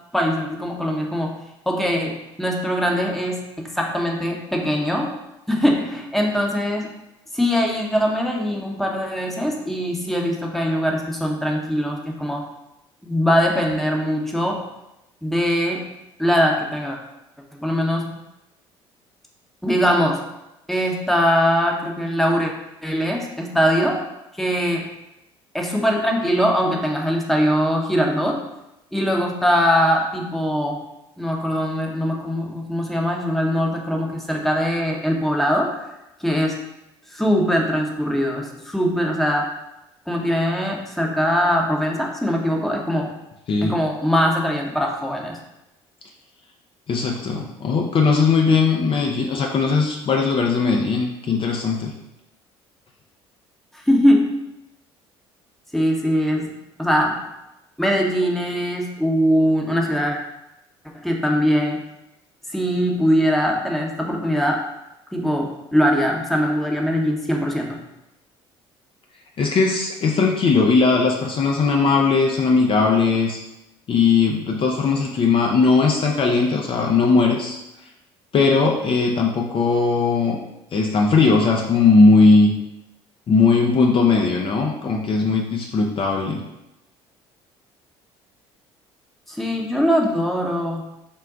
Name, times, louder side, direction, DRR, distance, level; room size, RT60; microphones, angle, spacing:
voice 1, 0.1-5.2 5.5-6.9 7.3-12.4 13.0-14.7 15.2-15.9 16.2-17.0 17.5-18.2 19.6-20.2 20.7-22.5 22.8-24.0 24.4-24.9 25.5-28.4 28.9-30.8 31.2-35.8 36.2-36.6 37.1-39.5 40.1-43.1 43.6-45.4 53.9-54.4 55.7-56.5 56.8-57.2 57.8-60.2 61.0-61.8 62.5-64.6 65.1-67.8 89.3-90.9, equal, ahead, 0 dB, 0.7 m, -21 dB
voice 2, 46.9-51.9 69.4-73.4 73.9-77.6 78.3-80.4 80.7-82.5 83.3-86.4, left 4 dB, 40° left, 0 dB, 0.5 m, -18 dB
3.7 x 2.2 x 3.8 m, 0.91 s
hypercardioid pair, 60°, 14 cm